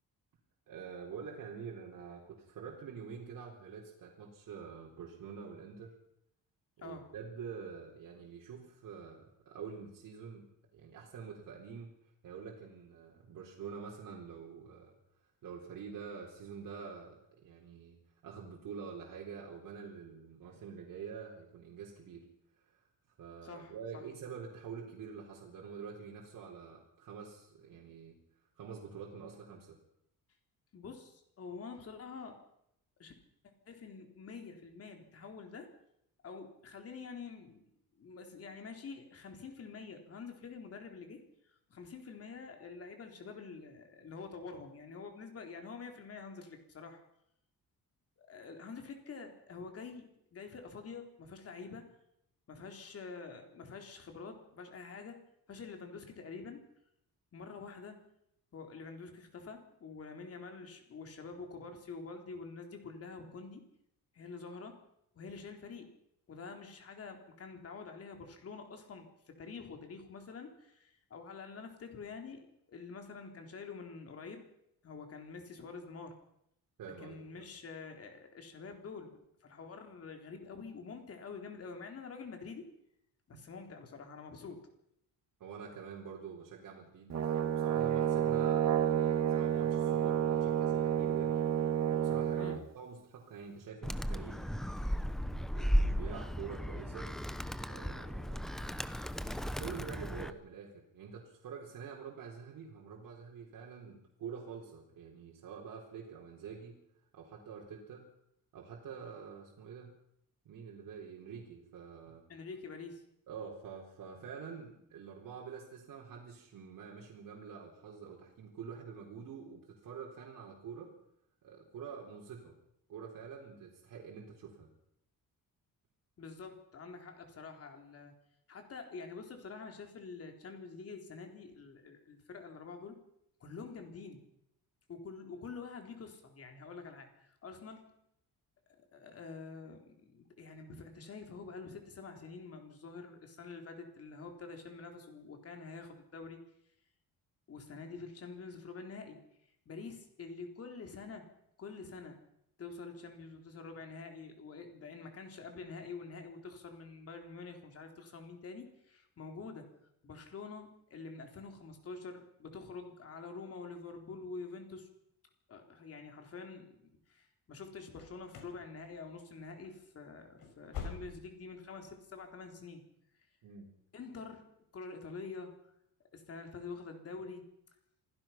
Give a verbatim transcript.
أه بقول لك يا أمير، أنا كنت اتفرجت من يومين كده على الهايلايتس بتاعت ماتش آه، برشلونة والإنتر. اه وبجد آه، يعني اللي يشوف آه، أول السيزون، يعني أحسن المتفائلين هيقول لك إن آه، برشلونة مثلا لو آه، لو الفريق ده السيزون ده يعني أخد بطولة ولا حاجة أو بنى للمواسم اللي جاية هيكون إنجاز كبير. صح فرأيك إيه صح. سبب التحول الكبير اللي حصل ده؟ هما دلوقتي بينافسوا على خمس يعني خمس بطولات من أصل خمسة. بص، هو انا بصراحه شايف ان مية في المية من التحول ده، او خليني يعني بس يعني ماشي خمسين في المية هانز فليك المدرب اللي جه، و50% اللعيبه الشباب اللي هو طورهم. يعني هو بالنسبه يعني هو مية في المية هانز فليك بصراحه. آه، هانز فليك هو جاي جاي فرقه فاضيه، ما فيهاش لعيبه، ما فيهاش ما فيهاش خبرات، ما فيهاش اي حاجه، فاشل ليفاندوسكي تقريبا. مرة واحدة هو ليفاندوسكي اختفى، ولامين يامال ش- والشباب وكوبارسي وبالدي والناس دي كلها وكوندي هي اللي ظاهرة وهي اللي شايل الفريق. وده مش حاجة كان متعود عليها برشلونة أصلا في تاريخه تاريخه مثلا، أو على اللي أنا أفتكره يعني اللي مثلا كان شايله من قريب هو كان ميسي سواريز نيمار، فاهم لكن قصدي؟ مش آه، الشباب دول. فالحوار غريب قوي وممتع قوي جامد قوي، مع ان انا راجل مدريدي بس ممتع بصراحة، انا مبسوط. هو انا كمان برضو بشجع مدريد. بصراحه لما كسبنا يعني سواء ماتش السوبر او ماتش الكاس الاخير ده، هو بصراحه كان مم. بطاقه مستحقه. يعني انت شايف ان الفريق يعني بيلعب كوره كويسه وكل اللي بياخد بالك من الاخر. يعني انت بتتفرج السنه دي على مربع ذهبي، هو مربع ذهبي فعلا كوره خالصه. يعني سواء بقى فليك او انزاجي او حتى ارتيتا او حتى اسمه ايه ده، مين اللي باقي، انريكي. ف انريكي باريس. اه ف- ففعلا الأربعة بلا استثناء محدش ما- ماشي مجاملة أو حظ أو تحكيم، كل واحد بمجهوده، وبتتفرج فعلا على كورة آه، كورة منصفة، كورة فعلا تستحق إن أنت تشوفها. بالظبط، عندك حق بصراحة. ال- حتى يعني بص، بصراحة أنا شايف الشامبيونز ليج السنة دي ال- ال- الفرق الأربعة دول كلهم جامدين، وكل وكل واحد ليه قصة. يعني هقول لك على حاجة، أرسنال آه يعني بف- أنت شايف أهو بقاله ست سبع سنين ما- مش ظاهر. السنة اللي فاتت اللي هو ابتدى يشم نفسه وكان هياخد الدوري، والسنه دي في الشامبيونز في ربع النهائي. باريس اللي كل سنه كل سنه توصل الشامبيونز وتصل ربع نهائي، وده ان ما كانش قبل النهائي والنهائي وتخسر من بايرن ميونخ ومش عارف تخسر من مين تاني، موجوده. برشلونه اللي من ألفين وخمستاشر بتخرج على روما وليفربول ويوفنتوس. آه، يعني حرفيا ما شفتش برشلونه في ربع النهائي او نص النهائي في في الشامبيونز ليج دي من خمس ست سبع ثمان سنين. مم. انتر الكره الايطاليه السنه اللي فاتت واخده الدوري.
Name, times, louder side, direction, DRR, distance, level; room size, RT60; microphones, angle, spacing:
voice 1, 0.7-5.9 6.8-10.5 10.7-11.9 12.2-14.9 15.4-22.3 22.6-22.9 23.2-28.2 28.6-29.8 76.8-77.5 85.4-91.3 91.9-94.4 95.5-97.1 97.7-98.7 99.6-106.8 107.1-108.1 108.5-109.9 110.4-112.2 113.3-120.9 121.4-122.6 122.9-124.7 173.4-173.7, right 6 dB, 65° right, -1 dB, 4.1 m, -47 dB
voice 2, 23.4-24.0 30.7-32.4 33.0-33.1 33.7-35.7 36.2-37.6 38.0-41.2 41.7-47.0 48.2-51.9 52.5-55.2 55.5-56.6 57.3-58.0 58.5-63.6 64.1-64.8 65.1-65.9 66.3-74.4 74.8-76.2 77.0-82.7 83.3-84.7 92.3-92.6 112.3-113.0 126.2-128.1 128.5-133.0 133.4-134.2 134.9-137.9 138.8-146.4 147.5-149.2 149.7-151.3 151.6-152.2 152.6-159.7 160.0-164.9 165.5-172.8 173.9-174.4 174.7-175.5 176.1-177.4, left 4 dB, 40° left, 4 dB, 4.0 m, -47 dB
Brass instrument, 87.1-92.6, right 10 dB, 45° right, 1.8 m, -30 dB
Animal, 93.8-100.3, equal, ahead, 0.8 m, -35 dB
sound 1, 167.9-168.6 168.9-169.3 169.6-169.8 170.2-171.5 171.8-171.9 172.4-172.5, left 6 dB, 75° left, 6.0 m, -45 dB
26.0 x 17.0 x 5.9 m, 0.75 s
cardioid pair, 180°, 36 cm